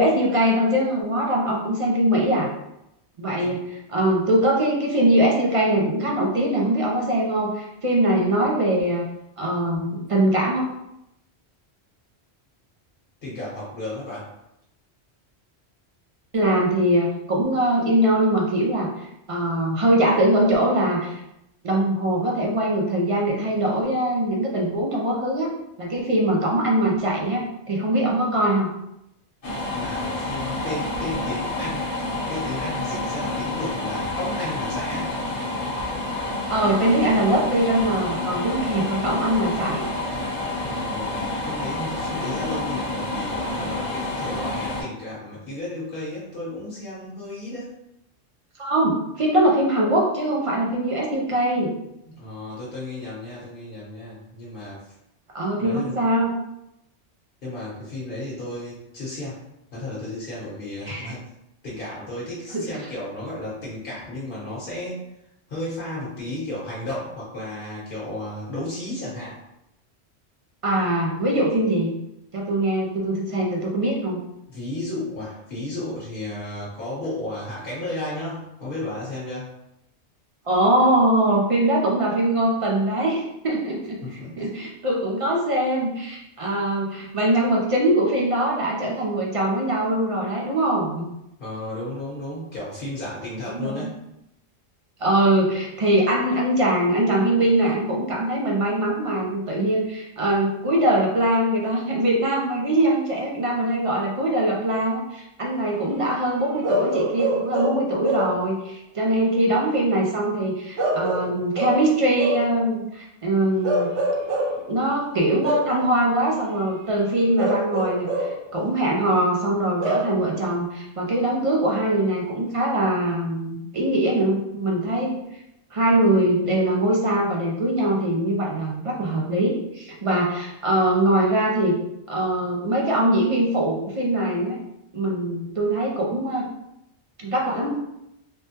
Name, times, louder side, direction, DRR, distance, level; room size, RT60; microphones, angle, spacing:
voice 1, 0.0-2.5 3.2-9.1 9.4-10.6 16.3-18.9 19.3-21.2 21.6-25.5 25.8-28.7 36.5-39.8 48.6-51.7 55.3-56.3 60.9-61.1 62.5-62.6 70.6-71.9 72.3-74.2 80.5-84.0 84.4-91.1 93.5-93.9 95.0-113.9 114.7-125.2 125.7-131.7 132.1-134.6 134.9-136.4 137.2-137.8, right 1 dB, 45° right, -2 dB, 0.4 m, -22 dB
voice 2, 13.2-14.3 29.7-31.9 32.3-35.1 40.4-47.7 52.0-54.8 55.6-56.0 57.4-59.3 59.7-61.2 61.6-65.0 65.5-69.4 74.5-79.5 84.0-84.5 91.4-93.9, left 1 dB, 55° left, -7 dB, 1.1 m, -33 dB
sound 1, 29.4-44.8, left 2 dB, 35° left, 0.8 m, -28 dB
Bark / Livestock farm animals working animals, 106.6-108.5 110.8-112.5 113.6-114.6 115.4-115.8 117.4-118.4 119.8-120.2, right 1 dB, 85° right, 1.1 m, -24 dB
3.3 x 2.1 x 2.8 m, 0.85 s
omnidirectional pair, 1.1 m